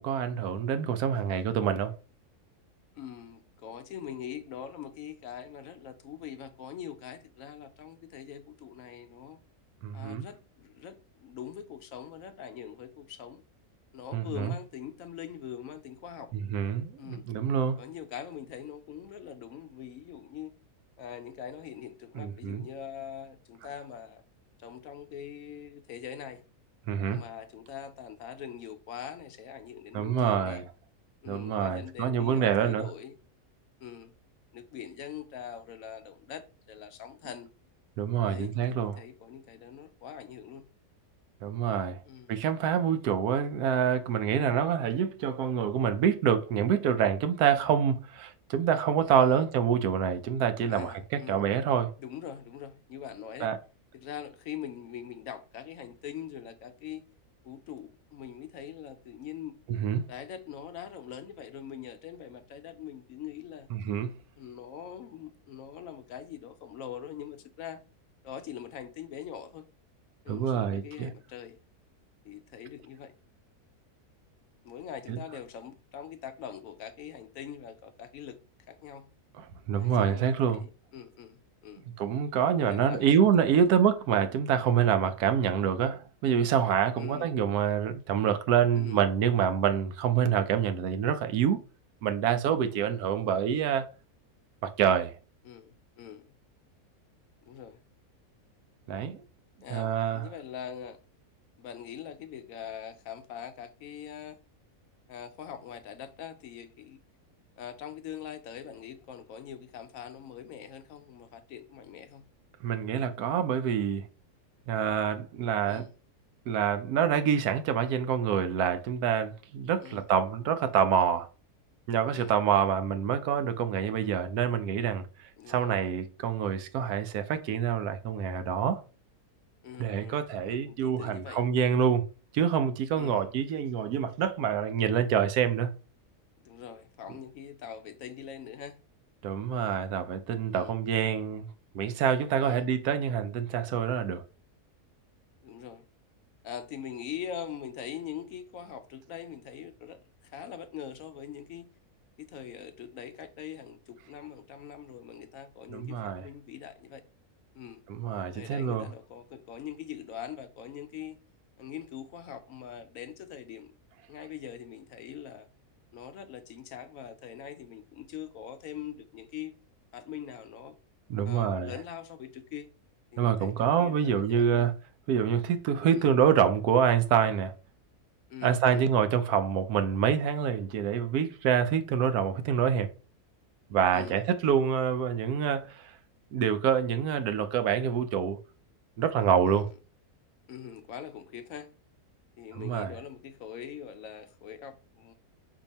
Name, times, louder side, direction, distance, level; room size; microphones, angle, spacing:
voice 1, 0.0-1.9 9.8-10.2 14.1-14.5 16.3-17.8 22.1-22.7 26.9-27.2 29.9-30.6 31.3-32.9 38.0-39.0 41.4-42.0 42.3-50.9 51.3-51.9 53.4-53.6 59.8-60.1 63.7-64.2 70.3-71.1 75.1-75.2 79.4-80.6 82.0-91.6 92.0-93.9 94.6-95.1 98.9-99.2 99.7-100.3 112.6-114.1 114.7-115.8 116.5-121.3 121.9-125.0 125.5-128.8 129.8-132.0 132.3-135.7 139.2-141.5 141.7-144.2 155.7-156.3 157.9-158.9 171.1-171.7 173.2-174.7 175.1-177.5 178.4-182.9 183.7-185.9 186.3-188.4 189.0-189.7 192.6-192.9, right 8 dB, 80° right, 1.1 m, -26 dB
voice 2, 2.9-9.4 9.9-13.4 13.9-16.3 17.0-17.2 17.8-20.5 21.0-24.2 24.6-26.4 27.1-30.6 31.2-33.2 33.8-34.1 34.5-37.5 38.3-40.7 42.0-42.3 49.2-49.4 50.7-51.5 52.0-53.5 53.9-57.0 57.4-59.5 60.1-63.7 64.4-67.8 68.2-69.6 70.2-71.6 72.2-73.1 74.6-78.4 78.7-79.1 79.7-81.9 82.6-83.7 87.0-87.3 88.7-89.0 92.7-93.0 95.4-96.3 97.5-97.8 99.6-101.0 101.6-104.4 105.1-107.0 107.6-112.2 115.7-115.9 119.8-120.1 122.1-122.4 125.4-125.7 129.6-131.4 132.9-133.3 136.4-138.8 140.5-140.7 142.4-142.7 145.4-145.9 146.4-151.7 152.2-157.0 157.5-157.9 158.3-161.2 161.6-163.7 164.1-165.5 165.9-169.5 169.9-170.8 171.2-172.7 173.1-174.7 175.9-176.1 178.3-178.9 183.9-184.2 189.5-189.7 190.5-191.7 192.4-195.1, left 9 dB, 70° left, 0.9 m, -43 dB
4.5 x 2.8 x 4.1 m
omnidirectional pair, 1.6 m